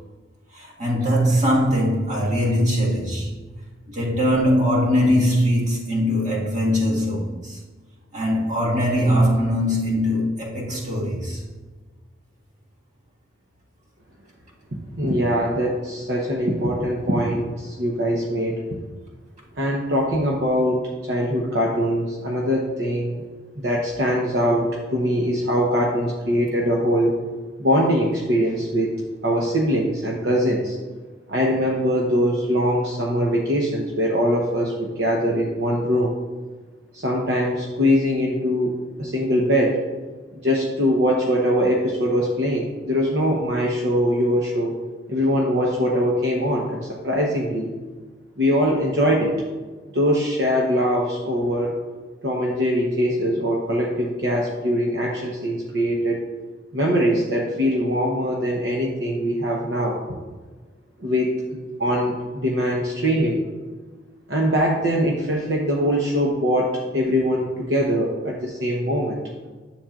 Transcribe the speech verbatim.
And that's something I really cherish. They turned ordinary streets into adventure zones and ordinary afternoons into epic stories. Yeah, that's such an important point you guys made. And talking about childhood cartoons, another thing that stands out to me is how cartoons created a whole bonding experience with our siblings and cousins. I remember those long summer vacations where all of us would gather in one room, sometimes squeezing into a single bed just to watch whatever episode was playing. There was no my show, your show. Everyone watched whatever came on, and surprisingly, we all enjoyed it. Those shared laughs over Tom and Jerry chases or collective gasp during action scenes created memories that feel warmer than anything we have now with on demand streaming. And back then, it felt like the whole show brought everyone together at the same moment.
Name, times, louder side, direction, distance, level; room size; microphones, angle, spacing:
voice 1, 0.5-3.3 3.9-7.6 8.1-11.4, equal, 40° right, 1.8 m, -21 dB
voice 2, 15.0-18.6 19.6-23.2 23.6-27.2 27.6-28.9 29.2-30.8 31.3-36.1 36.9-38.7 39.0-39.8 40.4-44.7 45.1-47.7 48.4-49.4 49.9-51.8 52.2-56.2 56.7-60.0 61.0-63.4 64.3-69.2, equal, 60° right, 0.9 m, -22 dB
10.0 x 7.2 x 2.5 m
head